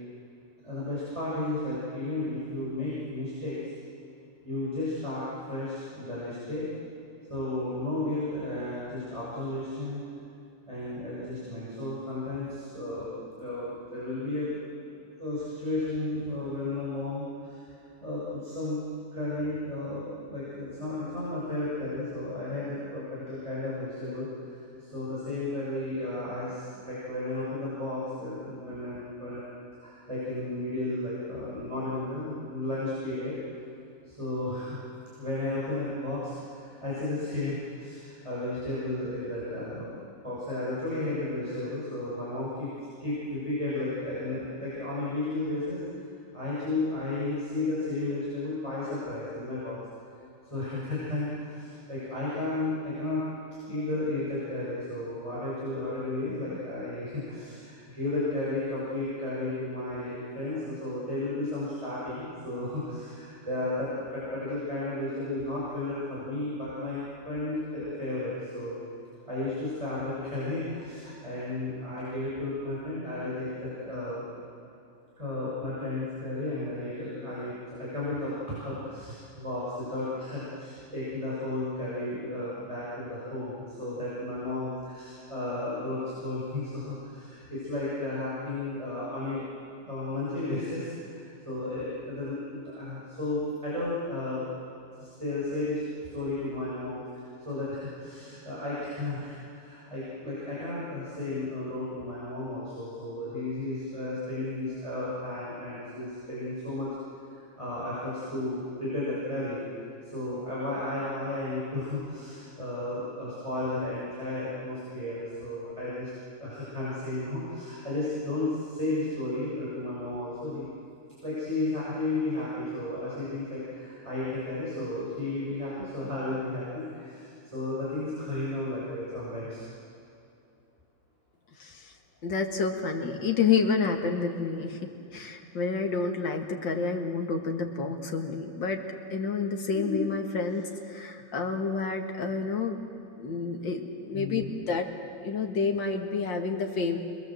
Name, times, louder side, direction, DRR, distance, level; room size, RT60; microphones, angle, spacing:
voice 1, 0.6-3.7 4.4-6.7 7.3-10.0 10.7-14.6 15.1-18.8 19.1-29.4 29.8-33.4 34.0-34.8 35.2-39.9 40.2-42.7 43.0-45.8 46.3-49.8 50.4-53.3 53.7-68.8 69.2-74.2 75.2-89.4 89.8-94.5 95.0-95.8 96.1-106.9 107.6-109.6 110.0-116.1 116.4-120.7 121.2-129.6 139.7-140.1 144.1-144.6, left 2 dB, 15° right, -9 dB, 6.9 m, -33 dB
voice 2, 132.2-138.8 139.1-142.8 143.2-144.9 145.2-147.0, left 5 dB, 75° left, 3 dB, 2.5 m, -29 dB
29.5 x 21.0 x 7.7 m, 2.5 s
omnidirectional pair, 2.0 m